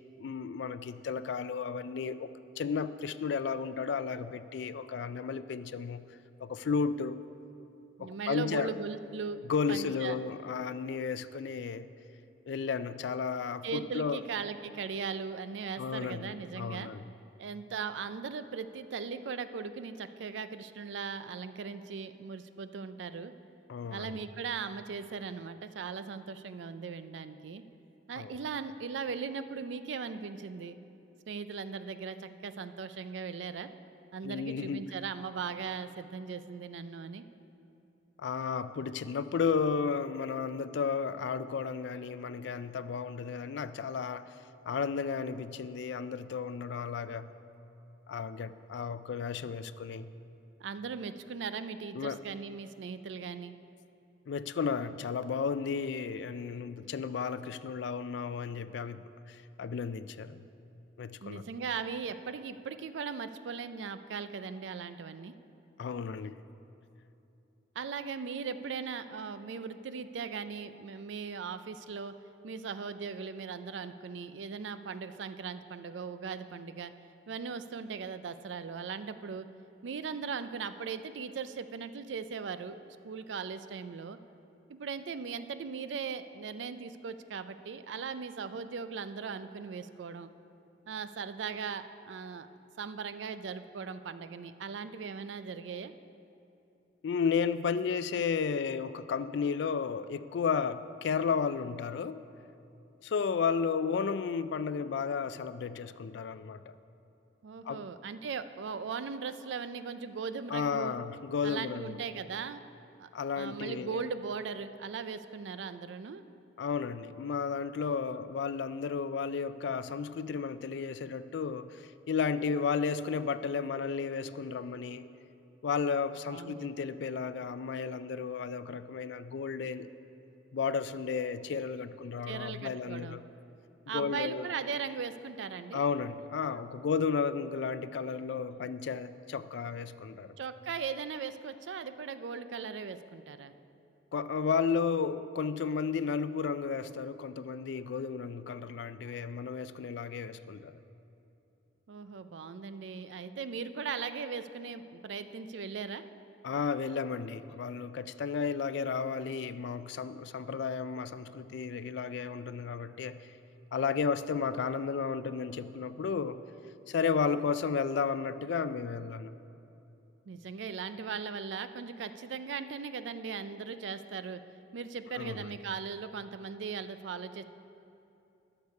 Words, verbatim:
హ్మ్. మనకి తిలకాలు అవన్నీ ఒక చిన్న కృష్ణుడు ఎలాగుంటాడో అలాగ పెట్టి, ఒక నెమలి పించము, ఒక ఫ్లూటు, ఒక మెడలో పంచ, బోలెడు గొలుసులు, పంచ, గొలుసులు ఆహ్, అన్నీ వేసుకొని వెళ్ళాను. చాలా అప్పట్లో చేతులకి, కాళ్ళకి కడియాలు అన్నీ వేస్తారు గదా! అవునండి. నిజంగా. అవునండి. ఎంత అందరూ ప్రతి తల్లి కూడా కొడుకుని చక్కగా కృష్ణుడిలా అలంకరించి మురిసిపోతూ ఉంటారు. అలా అవునండి. మీకు కూడా అమ్మ చేశారనమాట. చాలా సంతోషంగా ఉంది వినడానికి. ఆహ్, అవును. ఇలా అన్ ఇలా వెళ్ళినప్పుడు మీకేమనిపించింది? స్నేహితులందరి దగ్గర చక్కగా సంతోషంగా వెళ్లారా? అందరికి చూపించారా? అమ్మ బాగా సిద్ధం చేసింది నన్ను అని? ఆ! అప్పుడు చిన్నప్పుడు మనం అందరితో ఆడుకోవడం గాని, మనకి అంతా బావుంటది గదండీ! నాకు చాలా ఆనందంగా అనిపిచ్చింది. అందరితో ఉండడం అలాగా. ఆ గెట్ ఆ ఒక్క వేషం వేసుకొని. అందరూ మెచ్చుకున్నారా? మీ మ టీచర్స్ గాని, మీ స్నేహితులు గాని? మెచ్చుకున్నారు. చాలా బావుంది. ఆహ్, నువ్వు చిన్న బాలకృష్ణుడిలా ఉన్నావు అని జెప్పి అభి అభినందించారు. మెచ్చుకున్నారు. నిజంగా అవి ఎప్పటికి ఇప్పటికి కూడా మర్చిపోలేని జ్ఞాపకాలు కదండీ అలాంటివన్నీ. అవునండి. అలాగే మీరెప్పుడైనా ఆహ్, మీ వృత్తిరీత్యా గాని, మే మీ ఆఫీస్‌లో మీ సహోద్యోగులు మీరందరూ అనుకుని, ఏదైనా పండుగ సంక్రాంతి పండుగో, ఉగాది పండుగ ఇవన్నీ వస్తూ ఉంటాయి కదా! దసరాలు. అలాంటప్పుడు మీరందరూ అనుకుని అప్పుడైతే టీచర్స్ చెప్పినట్లు చేసేవారు స్కూల్, కాలేజ్ టైంలో. ఇప్పుడైతే మీ అంతట మీరే నిర్ణయం తీసుకోవచ్చు కాబట్టి, అలా మీ సహోద్యోగులందరూ అనుకుని వేసుకోవడం, ఆహ్, సరదాగా ఆహ్, సంబరంగా జరుపుకోవడం పండగని అలాంటివేమైనా జరిగాయా? హ్మ్. నేను పనిజేసే ఒక కంపెనీలో ఎక్కువ కేరళ వాళ్ళుంటారు. సో, వాళ్ళు ఓనం పండుగని బాగా సెలబ్రేట్ చేసుకుంటారనమాట. ఓహో! అప్ అంటే ఓ ఓణం డ్రెస్సులవన్నీ కొంచెం గోధుమ ఆ! రంగు గోధుమ రంగు. అలాంటివుంటాయి కదా! ఆహ్, ఆహ్, అలాంటి మళ్ళీ గోల్డ్ బోర్డర్ అలా వేసుకున్నారా అందరూను? అవునండి. మా దాంట్లో వాళ్ళందరూ వాళ్ళ యొక్క సంస్కృతిని మనకు తెలియజేసేటట్టు ఇలాంటివి వాళ్ళేసుకునే బట్టలే మనల్ని వేసుకొని రమ్మని, వాళ్ళ ఓహ్! సంస్కృతిని తెలిపేలాగా అమ్మాయిలందరూ అదొక రకమైన గోల్డెన్ బార్డర్స్ ఉండే చీరలు కట్టుకొని రావడం. చీరలు కట్టుకోవడం. అబ్బాయిలందరూ ఆ గోల్డ్ అబ్బాయిలు కూడా అదే రంగు వేసుకుంటారండి? అవునండి. ఆ! ఒక గోధుమ రంగు లాంటి కలర్‌లో పంచ, చొక్కా వేసుకుంటారు. చొక్కా ఏదైనా వేసుకోవచ్చా? అది కూడా గోల్డ్ కలరే వేసుకుంటారా? కొ వాళ్ళు కొంచెం మంది నలుపు రంగు వేస్తారు. కొంతమంది గోధుమ రంగు కలర్ లాంటివే మనం వేసుకునేలాగే వేసుకుంటారు. ఓహో! బావుందండి. అయితే మీరు కూడా అలాగే వేసుకుని ప్రయత్నించి వెళ్లారా? ఆ! వెళ్ళామండి. వాళ్ళు ఖచ్చితంగా ఇలాగే రావాలి. మాకు సం సంప్రదాయం, మా సంస్కృతి ఇలాగే ఉంటుంది గాబట్టి, అలాగే వస్తే మాకు ఆనందంగా ఉంటుందని చెప్పినప్పుడు, సరే వాళ్ళ కోసం వెళ్దాం అన్నట్టుగా మేము వెళ్ళాను. నిజంగా ఇలాంటి వాళ్ళ వల్ల కొంచెం ఖచ్చితంగా అంటేనే కదండీ అందరూ చేస్తారు. మీరు చెప్పారు గదా! మీ అవునండి. కాలేజీలో కొంతమంది అలా ఫాలో చేసి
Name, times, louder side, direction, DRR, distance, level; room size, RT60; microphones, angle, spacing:
voice 1, 0.2-6.0 6.4-7.2 8.0-8.7 9.5-11.9 12.5-14.2 15.8-17.0 23.7-24.1 28.2-28.3 34.2-34.8 38.2-44.3 44.7-47.3 48.1-50.1 51.9-52.2 54.3-60.5 61.0-61.4 65.8-66.3 97.0-102.2 103.0-106.7 107.6-107.8 110.5-112.0 113.1-114.0 116.6-125.1 125.6-129.9 130.5-133.2 133.9-134.5 135.7-140.4 144.1-150.8 156.4-163.2 163.7-166.4 166.9-169.3 175.2-175.4, left 6 dB, 70° left, 14 dB, 0.3 m, -33 dB
voice 2, 8.0-9.4 9.7-10.2 13.6-16.9 17.4-23.3 23.9-27.6 28.1-30.8 31.3-33.7 34.1-37.2 50.6-53.5 61.2-65.3 67.8-72.1 72.4-76.9 77.3-79.5 79.8-82.8 83.0-84.2 84.7-90.3 90.9-92.5 92.8-95.9 107.4-110.9 111.4-112.6 113.0-113.1 113.4-116.2 126.3-126.7 132.3-133.2 133.9-135.9 140.4-143.5 151.9-156.0 170.3-174.4 174.7-177.4, right 5 dB, 80° right, 12 dB, 0.4 m, -38 dB
12.5 x 6.8 x 4.7 m, 2.8 s
head